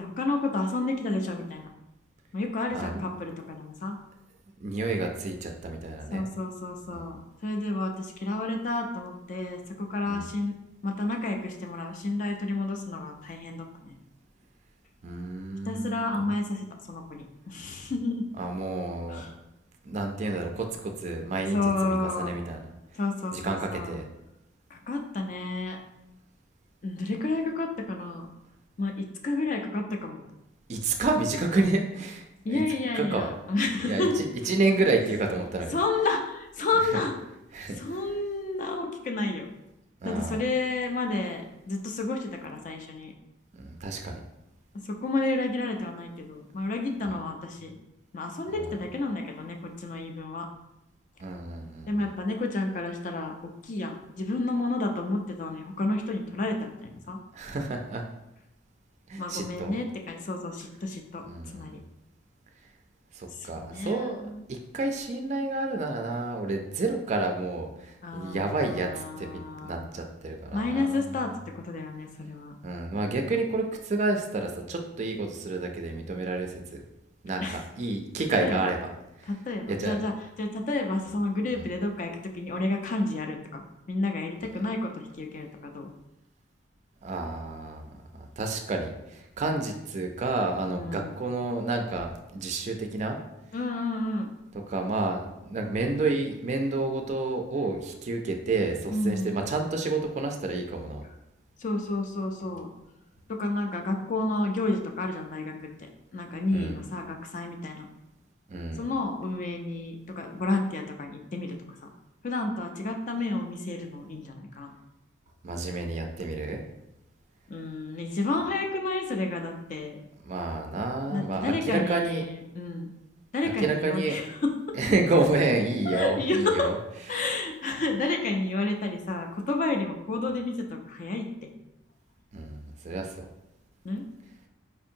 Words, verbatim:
他の子と遊んできたでしょみたいな、よくあるじゃん、カップルとかでもさ、匂いがついちゃったみたいなね。そうそうそうそう。それでは私嫌われたと思って、そこからしんまた仲良くしてもらう、信頼取り戻すのが大変だったね。うーん、ひたすら甘えさせた、その子に。あ、もうなんていうんだろう、コツコツ毎日積み重ねみたいな。そうそうそうそう、時間かけて。かかったね。どれくらいかかったかな。まあいつかぐらいかかったかも。いつか短くね。いやいやいやいや、いや 1, いちねんぐらいっていうかと思ったら、そんなそんなそんな大きくないよ。だってそれまでずっと過ごしてたから最初に、うん、確かにそこまで裏切られてはないけど、まあ、裏切ったのは私、まあ、遊んできただけなんだけどね、こっちの言い分は。うんうんうん、でもやっぱ猫ちゃんからしたら大きいやん、自分のものだと思ってたのに他の人に取られたみたいなさ。まあごめんねって感じ。そうそう、嫉妬嫉妬、うん、つまり。そっか、そう、一回信頼があるならな、俺ゼロからもうやばいやつってなっちゃってるから、マイナススタートってことだよね、それは。うん、まあ逆にこれ覆したらさ、ちょっといいことするだけで認められる説、なんかいい機会があれば。例えば、じゃあじゃあじゃあ例えばそのグループでどっか行くときに俺が幹事やるとか、みんながやりたくないことを引き受けるとかどう？ああ、確かに。幹事っつうか、あの、うん、学校のなんか実習的な、うんうんうん、とか、まあなんか面倒い面倒事を引き受けて率先して、うん、まあ、ちゃんと仕事こなしたらいいかもな。そうそうそうそう。とかなんか学校の行事とかあるじゃん、大学って。なんか任意のさ、うん、学祭みたいな、うん、その運営にとかボランティアとかに行ってみるとかさ、普段とは違った面を見せるのいいんじゃないかな。真面目にやってみる？うん、一番早くない？それがだって。まあな、まあ明らかに、うん、誰かに明らかにごめん、いいよいいよ誰かに言われたりさ、言葉よりも行動で見せた方が早いって。うん、そりゃそう。うん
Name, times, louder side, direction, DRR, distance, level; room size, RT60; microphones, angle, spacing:
voice 1, 0.0-1.7 2.3-4.0 6.1-10.5 10.8-14.0 15.7-18.2 19.1-19.3 21.5-22.4 23.0-24.0 24.7-25.8 26.8-28.3 28.8-30.2 32.4-34.1 34.5-34.7 35.7-37.2 37.8-39.5 40.0-43.1 44.7-47.7 48.1-50.5 51.9-57.2 59.2-61.2 61.5-61.8 63.4-64.4 68.0-69.9 70.5-71.3 71.5-72.5 77.4-77.6 78.4-78.6 79.2-80.1 80.4-85.9 90.7-91.2 93.5-94.3 98.9-99.5 101.6-102.7 103.3-105.5 105.8-107.9 108.8-111.9 112.2-114.7 117.5-120.0 121.1-122.9 123.3-124.5 125.9-126.7 127.1-131.5 133.8-134.0, left 2 dB, 40° left, 4 dB, 0.4 m, -31 dB
voice 2, 4.6-6.2 6.9-7.1 10.1-10.2 15.0-16.2 18.4-19.2 19.8-21.6 21.8-22.6 23.3-24.1 30.7-32.2 32.5-32.6 32.9-33.3 33.8-35.8 36.9-37.0 37.5-37.8 40.0-40.4 43.5-44.2 48.5-48.6 51.2-52.1 57.3-58.0 59.1-59.7 61.3-61.7 63.1-64.2 64.5-69.3 69.6-71.1 72.6-76.8 77.2-78.9 79.2-79.3 79.7-80.0 81.5-81.7 87.0-93.2 94.7-101.0 106.5-106.8 108.5-108.8 115.4-116.6 120.2-122.2 123.6-124.2 124.7-126.8 132.3-133.2, right 2 dB, 35° right, 4 dB, 0.3 m, -30 dB
4.4 x 2.6 x 2.6 m, 0.89 s
head